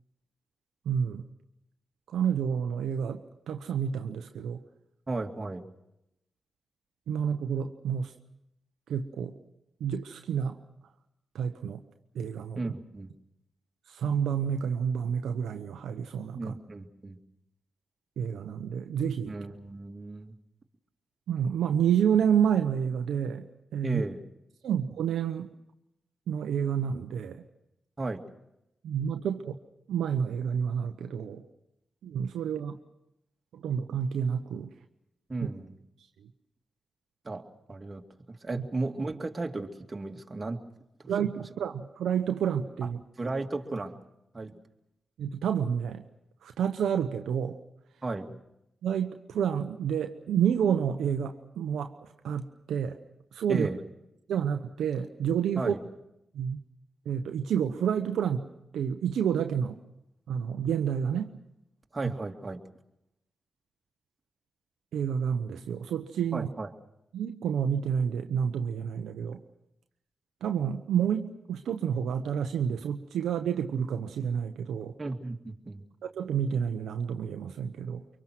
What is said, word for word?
うん。彼女の映画たくさん見たんですけど、はいはい。今のところもうす結構じ好きなタイプの映画のうん、うん、さんばんめかよんばんめかぐらいには入りそうなうん、かうん、うん。映画なんで、ぜうーひ、ん。うん、まあにじゅうねんまえの映画で、えー、ええ、にせんごねんの映画なんで、はい。うんまあちょっと前の映画にはなるけど、うん、それはほとんど関係なくよく見るうん。し、あ、ありがとうございます。え、もう、もう一回タイトル聞いてもいいですか？なんておっフライしゃってましたか？トプラン、フライトプランっていう、フライトプラン。はい。えっと、多分ね、ふたつあるけど、はい。フライトプランでに号の映画もあって、そうでは、ええ、ではなくて、ジョディ・フォ、はい。うんえっと、いち号、フライトプランっていういち号だけの、あの現代がね、はいあはいはい。映画があるんですよ。そっち、はいはい。いっこのは見てないんで、何とも言えないんだけど、多分もう一つの方が新しいんで、そっちが出てくるかもしれないけど、うん、うん、うん、うん。ちょっと見てないんで何とも言えませんけど。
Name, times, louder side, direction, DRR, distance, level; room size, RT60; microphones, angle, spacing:
voice 1, 0.8-1.2 2.1-3.2 3.5-4.6 7.1-8.1 8.9-9.3 9.8-10.6 11.3-11.8 12.1-12.6 13.9-16.5 18.2-19.4 21.3-23.5 23.7-24.0 24.6-25.5 26.3-27.4 28.8-29.5 29.9-31.4 32.0-32.8 33.5-34.7 41.1-43.0 45.2-46.0 46.4-47.6 48.8-51.9 52.2-53.0 53.3-53.7 54.3-55.7 56.3-56.6 57.1-58.5 58.7-59.8 60.3-61.3 62.0-62.1 64.9-66.5 67.1-69.4 70.4-74.9 76.0-78.0, right 8 dB, 85° right, 6 dB, 1.0 m, -29 dB
voice 2, 5.1-5.6 12.5-13.1 16.3-17.2 19.3-20.3 23.8-24.2 28.0-28.2 35.3-35.8 37.2-37.4 37.7-38.0 38.3-40.6 43.2-44.0 44.3-44.6 48.0-48.4 53.5-53.8 55.6-55.8 61.9-62.6 66.3-66.7 75.0-75.8, right 3 dB, 40° right, 3 dB, 2.5 m, -34 dB
24.5 x 24.0 x 6.2 m, 0.84 s
supercardioid pair, 45°, 0 cm